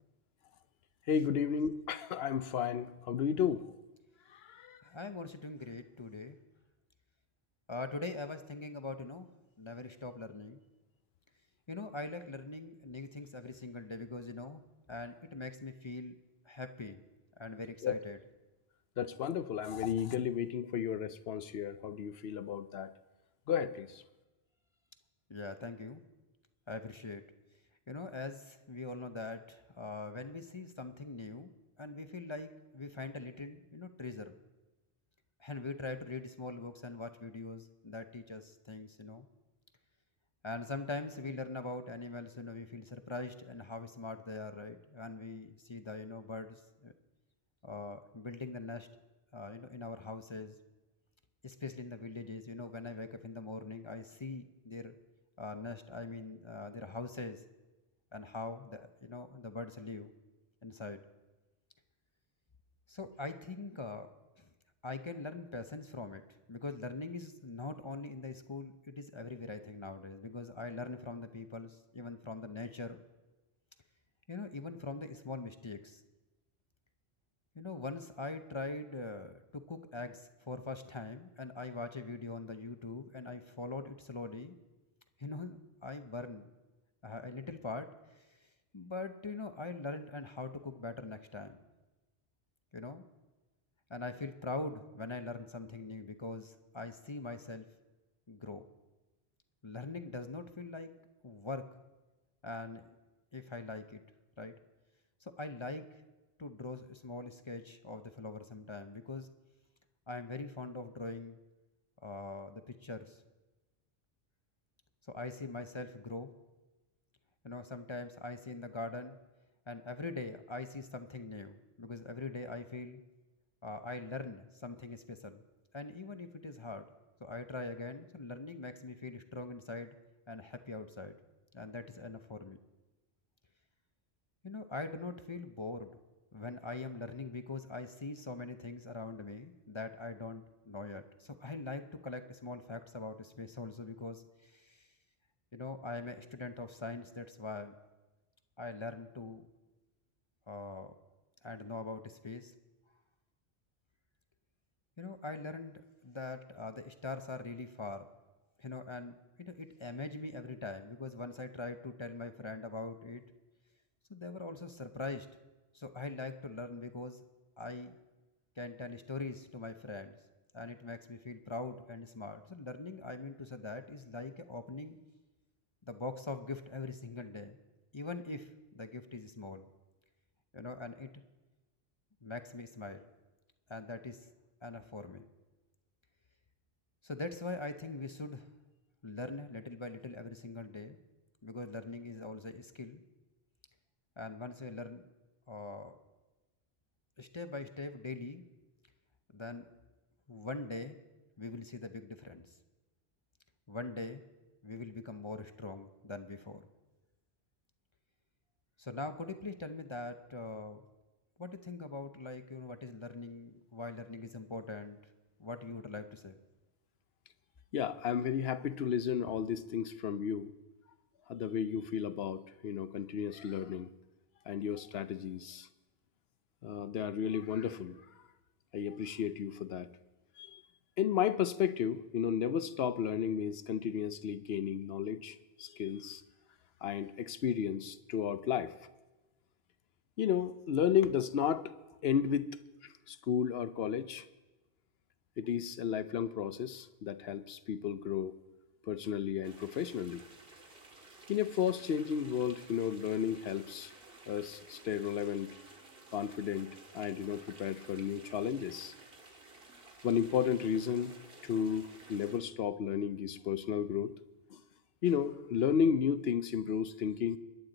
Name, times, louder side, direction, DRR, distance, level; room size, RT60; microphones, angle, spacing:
voice 1, 1.1-3.6 4.5-4.8 17.8-18.0 19.0-22.9 23.5-23.9 217.7-220.5 221.3-223.9 224.5-225.7 226.6-227.9 228.7-229.9 230.4-230.6 231.0-236.2 236.8-238.7 240.2-241.6 242.0-242.5 243.1-244.2 245.4-248.3 248.9-250.2 251.3-253.9 254.3-255.5 256.1-258.9 260.0-261.1 261.4-264.1 265.0-267.4, left 8 dB, 75° left, 14 dB, 0.9 m, -33 dB
voice 2, 4.8-6.4 7.7-9.3 9.6-10.6 11.7-14.6 14.9-16.1 16.4-17.0 17.4-18.2 25.3-26.0 26.7-27.2 27.9-31.5 31.8-34.4 35.4-39.3 40.4-46.9 47.6-48.9 49.3-50.6 51.4-54.9 55.4-57.4 58.1-60.1 60.6-61.0 62.9-64.1 64.4-64.5 64.8-66.2 66.5-73.0 74.3-76.0 77.5-84.6 85.2-86.5 87.0-88.3 88.7-91.6 92.7-93.0 93.9-97.7 98.3-98.6 99.6-100.9 101.2-101.7 102.4-103.0 103.3-104.0 104.4-104.5 105.2-105.8 106.4-109.3 110.1-111.4 112.0-113.2 115.1-116.3 117.4-119.2 119.7-123.0 123.6-125.4 125.7-126.9 127.2-130.0 130.3-131.2 131.5-132.6 134.4-135.9 136.3-144.9 145.5-147.7 148.6-149.5 150.5-151.0 151.4-152.5 155.0-158.1 158.6-163.2 164.1-165.3 165.7-167.2 167.6-168.0 168.6-170.2 170.5-175.0 175.8-177.6 177.9-179.7 180.5-181.1 182.2-183.1 183.7-184.3 184.6-185.3 187.0-188.5 189.0-191.0 191.4-193.0 194.2-195.1 195.5-196.0 197.2-198.4 199.3-199.7 200.3-201.0 201.4-202.5 203.7-204.2 204.6-206.7 208.8-210.8 211.4-215.0 215.4-216.4, left 3 dB, 30° left, 9 dB, 0.6 m, -42 dB
sound 1, 249.4-262.4, right 2 dB, 60° right, 2.0 m, -55 dB
22.5 x 10.5 x 3.9 m, 1.1 s
omnidirectional pair, 1.1 m